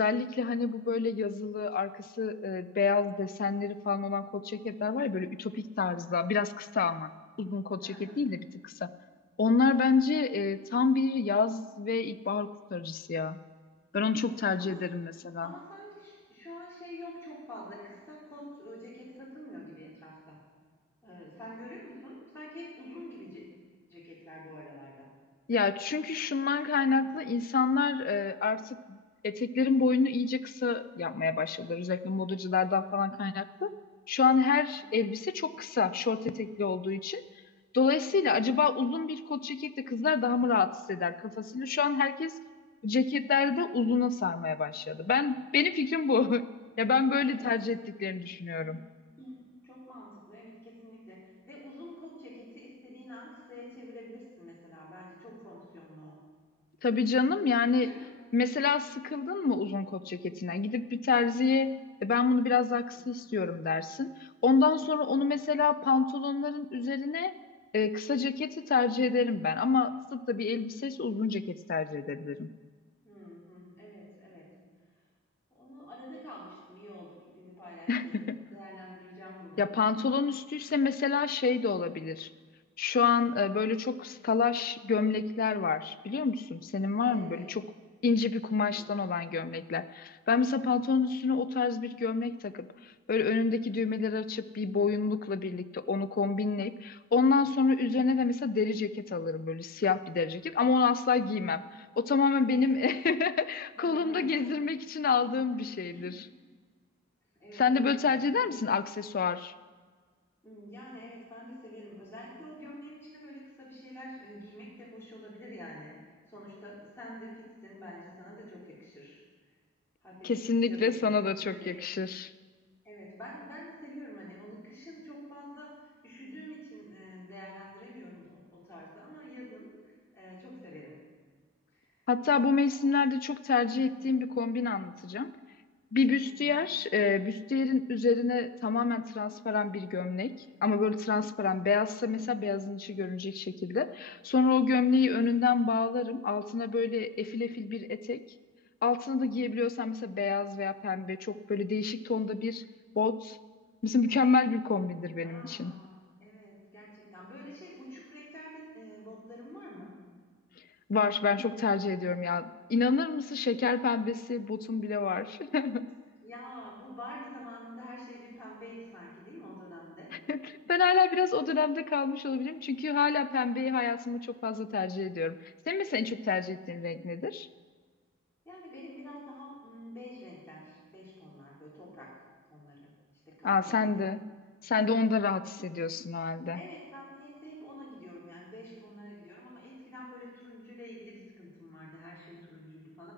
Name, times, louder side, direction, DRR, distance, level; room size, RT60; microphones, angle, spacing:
voice 1, 0.0-7.1 7.4-8.9 9.4-13.4 13.9-15.5 25.5-28.6 28.9-29.0 29.2-33.7 34.1-37.2 37.7-42.3 42.8-46.4 46.8-48.8 56.8-57.9 58.3-61.7 62.0-64.1 64.4-67.3 67.7-72.5 77.9-78.4 79.6-82.3 82.8-87.6 88.0-92.7 93.1-101.6 102.0-106.1 107.6-109.5 120.2-122.3 132.1-135.3 135.9-148.2 148.8-152.6 153.0-153.4 153.8-155.7 160.9-165.9 170.3-175.4 175.7-177.5 183.4-184.2 184.6-186.6, left 5 dB, 45° left, 14 dB, 0.4 m, -28 dB
voice 2, 7.8-8.2 14.3-14.8 15.4-20.4 21.0-23.5 23.9-25.1 26.9-27.0 38.1-38.4 47.2-47.5 48.6-48.8 49.2-56.2 57.8-58.1 58.6-58.7 65.0-65.3 73.0-74.5 75.5-78.2 78.5-79.6 87.0-87.5 88.6-88.8 102.5-102.7 103.7-104.7 105.5-106.2 107.4-108.2 110.4-119.2 120.0-120.3 120.6-121.2 121.5-121.7 122.8-131.0 136.2-136.5 155.2-160.0 164.5-164.6 166.2-170.1 178.5-182.1 182.5-182.9 183.3-184.0 186.5-193.1, left 1 dB, 15° left, -7 dB, 4.0 m, -47 dB
13.5 x 11.0 x 6.2 m, 1.5 s
head